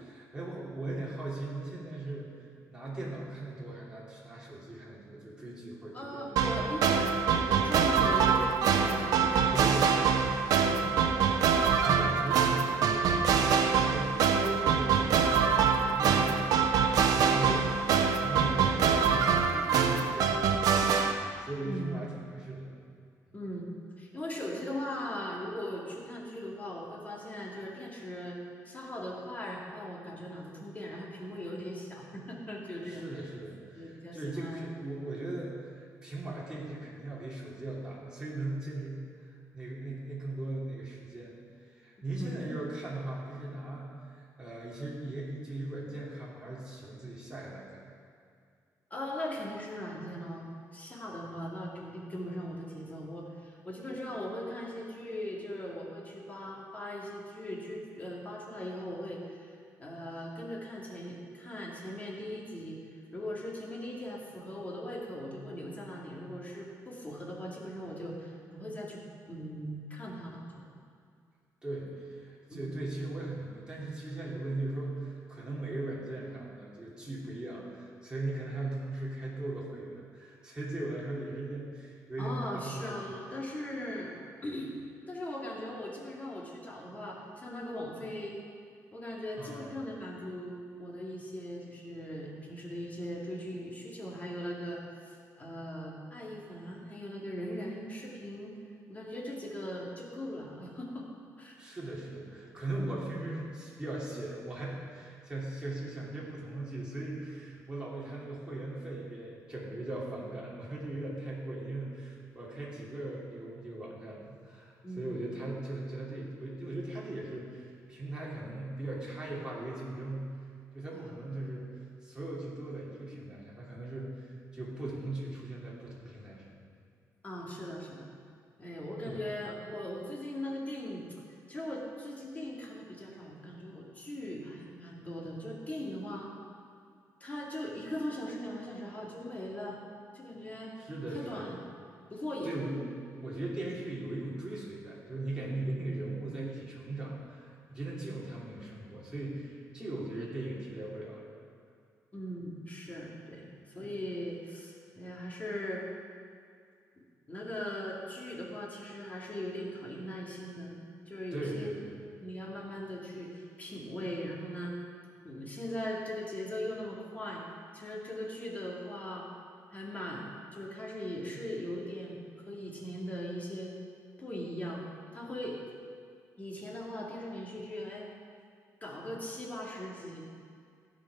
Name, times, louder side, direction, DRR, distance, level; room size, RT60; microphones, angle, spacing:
voice 1, 0.1-2.3 2.7-6.3 9.5-10.0 10.4-10.5 10.9-17.7 18.1-22.7 32.9-47.8 71.6-83.0 89.4-89.8 101.6-120.4 120.7-121.7 122.0-124.1 124.5-126.6 129.0-129.2 140.8-141.4 142.4-142.9 143.1-151.3 153.8-153.9 161.3-161.9, right 2 dB, 15° right, -6 dB, 3.0 m, -39 dB
voice 2, 5.9-9.7 10.7-11.0 12.0-12.2 18.4-18.7 21.6-21.9 23.3-23.7 24.0-28.4 28.7-33.0 33.7-34.7 42.2-42.5 48.9-69.0 69.3-70.7 72.5-72.7 82.2-84.1 84.4-84.7 85.1-88.4 88.9-98.5 98.9-101.1 101.4-101.6 102.9-103.1 114.8-115.0 120.9-121.1 127.2-128.1 128.6-131.0 131.5-136.3 137.2-139.8 140.1-140.7 141.1-141.5 142.1-142.5 152.1-155.8 157.3-160.8 161.1-161.7 162.2-164.7 165.2-167.4 167.7-169.3 169.7-173.7 174.2-174.8 175.1-175.6 176.4-178.1 178.8-180.2, equal, 25° left, -3 dB, 2.3 m, -40 dB
sound 1, 6.4-21.1, right 6 dB, 80° right, 0.7 m, -25 dB
15.5 x 5.3 x 4.9 m, 2.3 s
cardioid pair, 100°, 6 cm